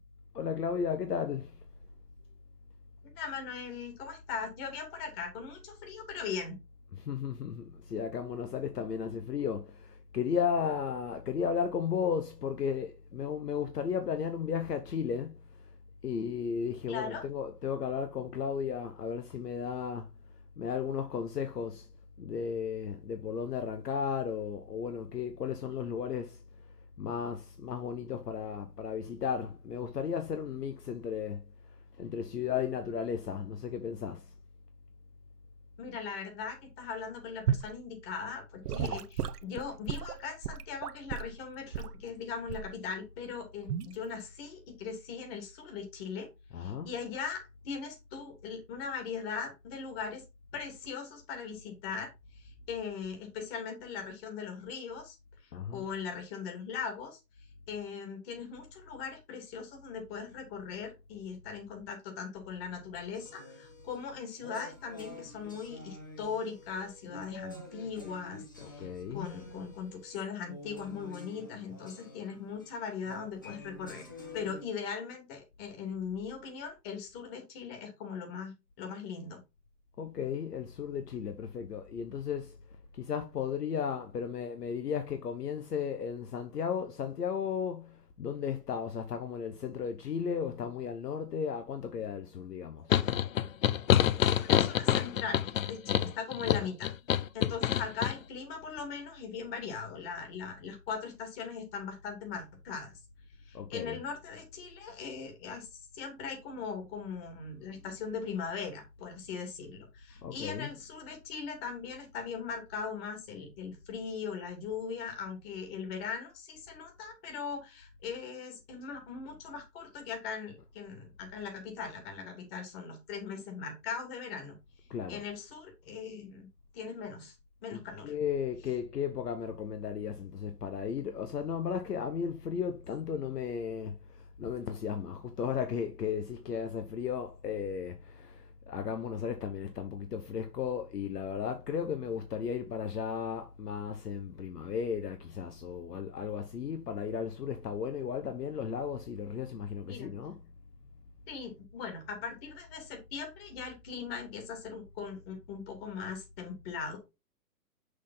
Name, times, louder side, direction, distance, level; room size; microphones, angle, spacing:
voice 1, 0.3-1.6 6.9-15.7 16.0-20.1 20.6-21.9 22.2-26.4 27.0-31.4 31.9-34.3 38.7-39.0 46.5-47.0 55.5-55.9 68.6-69.5 80.0-82.6 82.9-93.0 103.5-104.0 107.8-107.9 110.2-110.8 124.9-125.2 127.7-150.5, left 7 dB, 70° left, 1.2 m, -35 dB
voice 2, 3.2-6.6 16.9-17.2 35.8-46.3 46.6-50.2 50.5-52.1 52.4-55.1 55.7-57.2 57.7-74.1 74.3-79.4 94.4-96.9 97.3-102.9 103.4-105.7 105.9-124.5 125.1-126.5 126.7-127.3 127.6-128.1 149.9-150.1 151.3-157.0, left 6 dB, 35° left, 3.0 m, -40 dB
Gurgling / Sink (filling or washing) / Liquid, 37.5-37.7 38.6-41.3 41.7-42.0 42.5-42.8 43.7-43.9, right 8 dB, 65° right, 0.7 m, -33 dB
sound 1, 63.1-74.6, left 1 dB, 15° left, 0.4 m, -49 dB
sound 2, 92.9-98.1, left 11 dB, 55° left, 0.7 m, -27 dB
6.5 x 5.6 x 3.9 m
hypercardioid pair, 130°, 49 cm